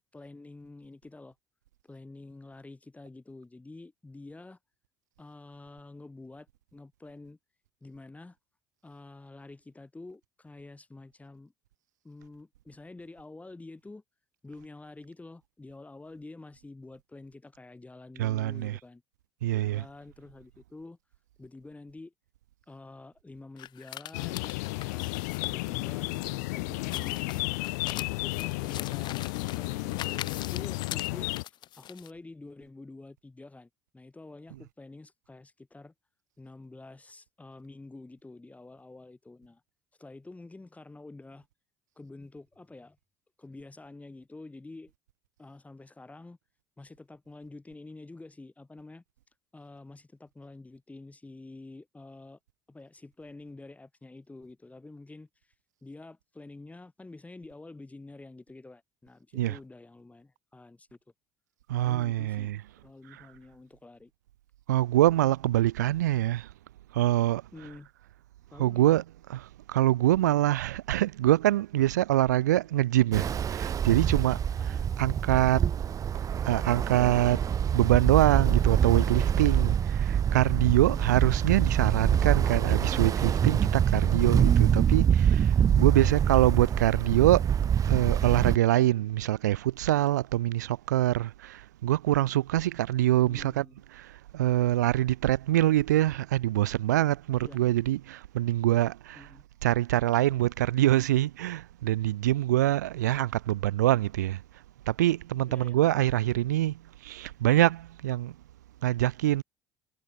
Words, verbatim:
planning ini kita loh, planning lari kita gitu. Jadi dia uh, ngebuat ngeplan gimana uh, lari kita tuh kayak semacam um, misalnya dari awal dia tuh belum yang lari gitu loh. Di awal-awal dia masih buat plan kita kayak jalan jalan dulu, ya kan. Iya iya. Jalan, terus habis itu tiba-tiba nanti uh, lima menit jalan. Aku mulai di dua ribu dua puluh tiga kan. Nah itu awalnya aku planning kayak sekitar enam belas uh, minggu gitu di awal-awal itu. Nah setelah itu mungkin karena udah kebentuk apa ya kebiasaannya gitu, jadi uh, sampai sekarang masih tetap ngelanjutin ininya juga sih, apa namanya uh, masih tetap ngelanjutin si uh, apa ya si planning dari apps-nya itu gitu. Tapi mungkin dia planningnya kan biasanya di awal beginner yang gitu-gitu kan. Nah abis yeah. itu udah yang lumayan advance gitu. Oh iya. Kalau misalnya untuk lari. Kalau gue malah kebalikannya ya. Kalau hmm. kalau gue kalau gue malah gue kan biasanya olahraga nge-gym ya. Jadi cuma angkat uh, angkat beban doang gitu atau weightlifting. Kardio harusnya disarankan kan habis weightlifting kita kardio gitu. Tapi gue biasanya kalau buat kardio uh, olahraga lain, misal kayak futsal atau mini soccer. Gue kurang suka sih kardio, misalkan uh, lari di treadmill gitu ya, ah dibosen banget menurut gue. Jadi mending gue cari cara lain buat kardio sih. Dan di gym gue ya angkat beban doang gitu ya. Tapi teman-teman gue akhir-akhir ini banyak yang ngajakin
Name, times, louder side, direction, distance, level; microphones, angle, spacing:
voice 1, 0.0-1.3 1.8-4.6 5.2-7.4 7.8-8.4 8.8-11.5 12.0-14.0 14.4-19.0 19.5-21.0 21.4-22.1 22.7-25.1 25.4-27.5 27.9-31.3 31.8-35.9 36.4-39.6 40.0-41.5 42.0-43.0 43.4-44.9 45.4-46.4 46.8-49.0 49.5-52.4 52.7-55.3 55.8-61.0 61.7-62.5 62.8-64.1 67.5-67.9 68.5-69.0 74.6-75.1 79.5-79.9 80.8-81.2 86.1-86.4 93.2-93.8 97.4-97.6 99.1-99.4 105.5-105.8, left 2 dB, 15° left, 5.9 m, -48 dB
voice 2, 18.2-18.8 19.4-19.8 59.3-59.6 61.7-62.6 64.7-66.5 66.9-67.4 68.6-69.0 69.3-74.4 74.7-75.7 76.4-77.5 77.7-87.5 87.8-93.6 94.0-99.3 99.6-104.4 104.9-108.3 108.8-109.4, right 14 dB, 80° right, 0.7 m, -25 dB
sound 1, 23.6-32.1, left 12 dB, 55° left, 3.8 m, -42 dB
sound 2, 24.1-31.4, left 25 dB, 70° left, 0.7 m, -33 dB
Ocean, 73.1-88.6, right 8 dB, 35° right, 0.6 m, -25 dB
hypercardioid pair, 60°, 9 cm